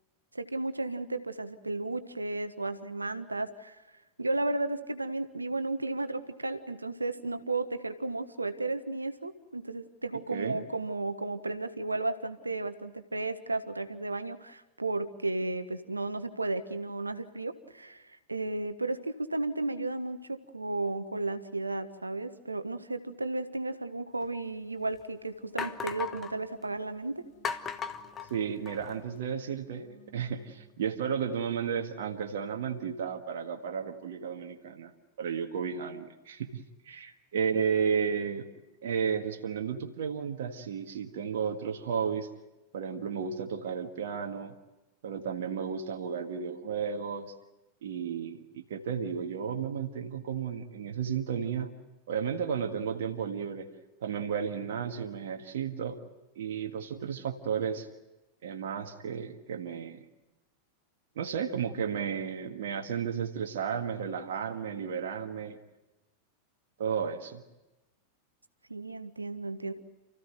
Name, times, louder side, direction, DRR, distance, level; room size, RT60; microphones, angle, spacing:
voice 1, 0.3-3.8 4.2-27.2 36.9-37.1 68.7-69.7, right 2 dB, 80° right, 11 dB, 1.4 m, -34 dB
voice 2, 10.3-10.6 28.3-29.9 30.1-34.9 35.2-36.5 36.9-38.5 38.8-42.3 42.7-44.5 45.0-47.3 47.8-51.7 52.1-53.7 54.0-56.0 56.4-57.9 58.4-60.0 61.2-65.6 66.8-67.4, right 7 dB, 60° right, 4 dB, 1.7 m, -33 dB
sound 1, 24.2-24.3 24.9-25.0 25.6-26.4 27.4-28.9, left 6 dB, 25° left, 1.2 m, -36 dB
sound 2, 24.6-30.5, right 1 dB, 75° left, 6.2 m, -60 dB
29.0 x 15.5 x 9.2 m, 1.0 s
figure-of-eight pair, 90°, 0 cm